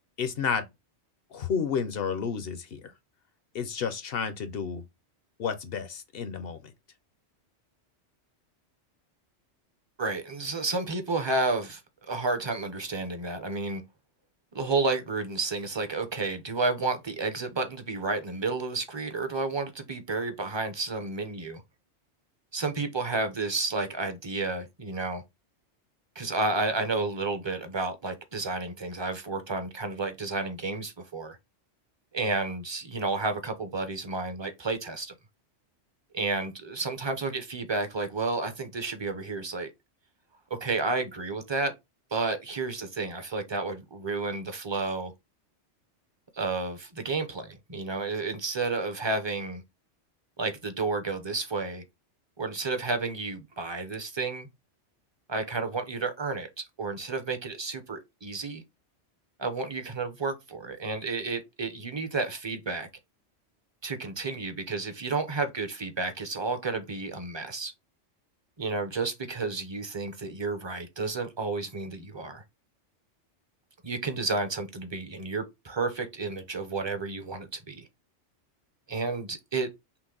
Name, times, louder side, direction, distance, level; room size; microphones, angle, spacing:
voice 1, 0.2-0.6 1.3-2.9 3.5-4.8 5.4-6.7, left 6 dB, 60° left, 0.8 m, -31 dB
voice 2, 10.0-11.8 12.1-13.8 14.5-21.6 22.5-25.2 26.2-31.4 32.1-35.1 36.1-39.7 40.5-41.7 42.1-45.1 46.3-49.6 50.4-51.8 52.4-54.5 55.3-58.6 59.4-62.9 63.8-67.7 68.6-72.4 73.8-77.9 78.9-79.7, right 3 dB, 30° right, 0.6 m, -31 dB
5.8 x 2.1 x 3.7 m
omnidirectional pair, 1.2 m